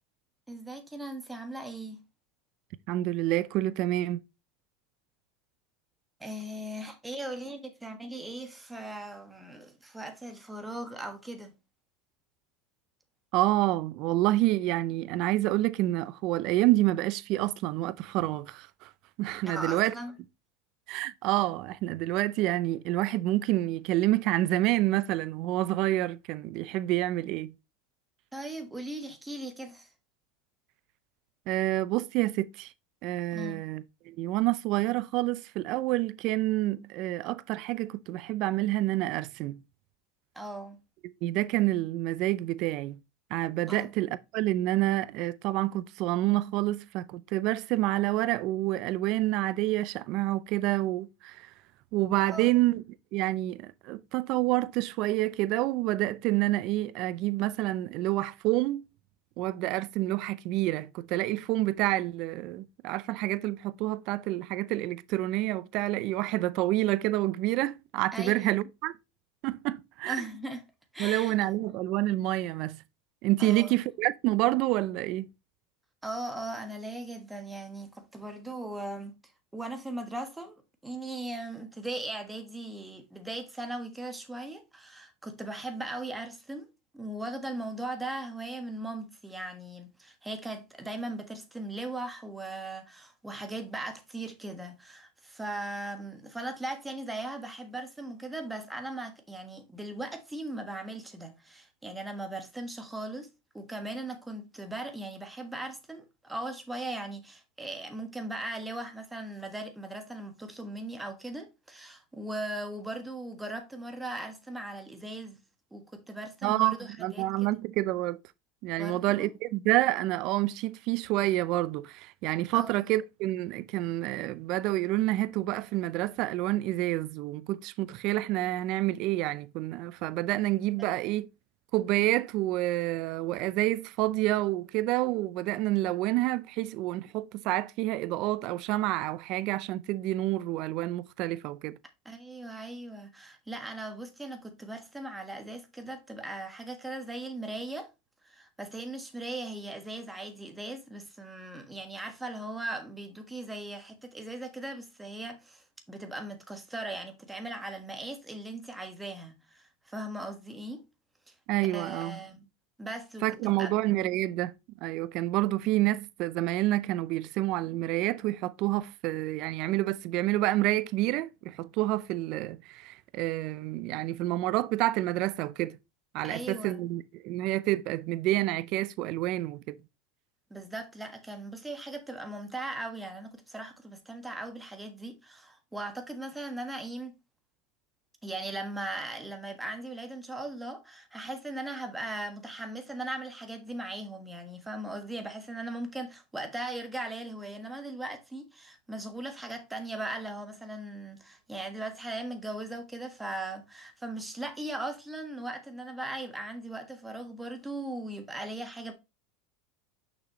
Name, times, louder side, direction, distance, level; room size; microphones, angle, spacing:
voice 1, 0.5-2.0 6.2-11.5 19.5-20.2 28.3-29.9 33.3-33.6 40.3-40.8 43.7-43.9 52.3-52.5 68.1-68.5 70.1-70.6 70.9-71.4 73.4-73.8 76.0-79.2 79.5-80.5 80.8-86.7 86.9-103.3 103.5-115.4 115.7-117.5 118.8-119.3 122.5-122.8 142.0-147.9 148.2-160.8 161.3-161.4 161.7-162.5 162.8-163.7 176.2-176.8 180.5-187.1 188.2-208.9, right 2 dB, 10° right, 1.4 m, -39 dB
voice 2, 2.9-4.2 13.3-18.9 19.2-19.9 20.9-27.5 31.5-32.7 33.0-39.6 41.0-43.0 43.3-51.5 51.9-52.8 53.1-58.8 59.4-68.9 69.4-70.2 71.0-72.8 73.2-75.3 116.4-118.2 118.6-131.3 131.7-141.8 161.5-162.2 163.2-164.5 164.8-175.8 176.1-179.8, right 17 dB, 55° right, 0.4 m, -28 dB
6.2 x 6.1 x 3.0 m
supercardioid pair, 130°, 0 cm